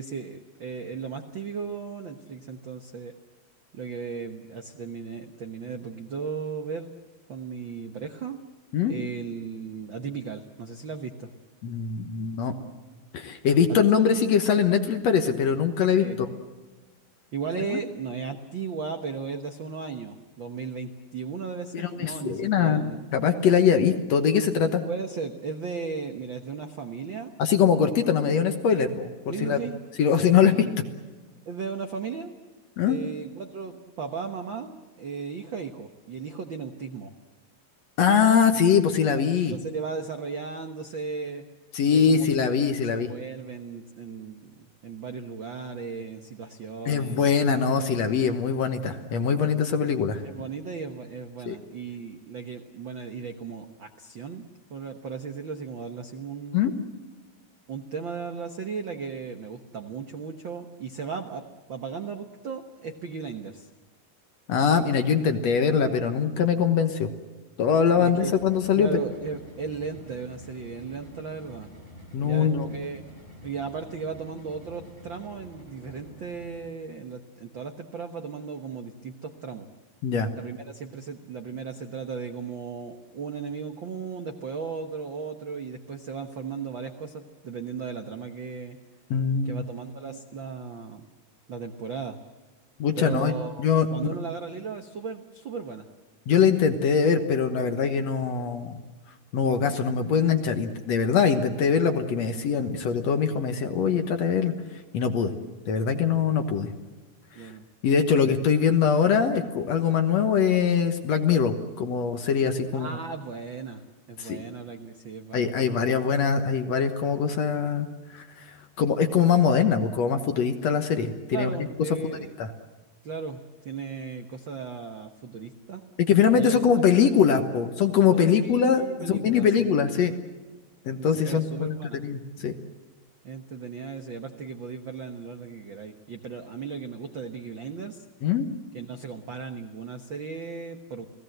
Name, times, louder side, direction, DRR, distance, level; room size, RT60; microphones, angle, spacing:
voice 1, 0.0-3.1 3.7-6.9 7.3-8.4 8.9-11.3 13.7-13.8 15.9-16.2 17.3-23.1 24.9-27.3 29.3-29.8 30.4-30.7 31.5-32.4 32.8-37.1 38.5-38.6 39.5-41.4 41.9-47.3 50.2-54.4 54.7-56.7 57.7-61.4 61.7-63.7 68.0-68.4 68.8-71.7 72.2-73.0 73.4-79.7 80.4-88.8 89.4-91.1 91.5-92.2 92.9-95.9 107.3-107.7 112.7-113.8 114.1-115.8 121.3-122.3 123.0-123.4 123.6-125.8 126.3-127.2 128.1-129.7 131.0-132.0 133.2-138.0 138.7-141.1, right 5 dB, 75° right, 6 dB, 1.1 m, -36 dB
voice 2, 11.6-12.5 13.1-16.3 17.7-17.8 21.7-24.8 27.4-29.6 30.0-30.5 32.8-33.0 38.0-39.5 41.7-43.1 46.9-50.2 51.5-51.6 56.5-56.7 64.5-67.1 67.6-69.0 72.1-72.7 80.0-80.3 89.1-89.6 92.8-93.3 93.6-94.2 96.3-98.8 99.3-104.5 104.9-105.3 105.7-106.7 107.4-107.5 107.8-112.9 114.2-114.4 115.3-117.9 118.1-121.5 122.4-122.5 126.1-130.1 130.9-132.5 138.2-138.5, left 7 dB, 60° left, 7 dB, 2.0 m, -23 dB
sound 1, 67.7-76.8, left 1 dB, 15° left, 6.3 m, -47 dB
30.0 x 18.5 x 7.9 m, 1.3 s
omnidirectional pair, 4.0 m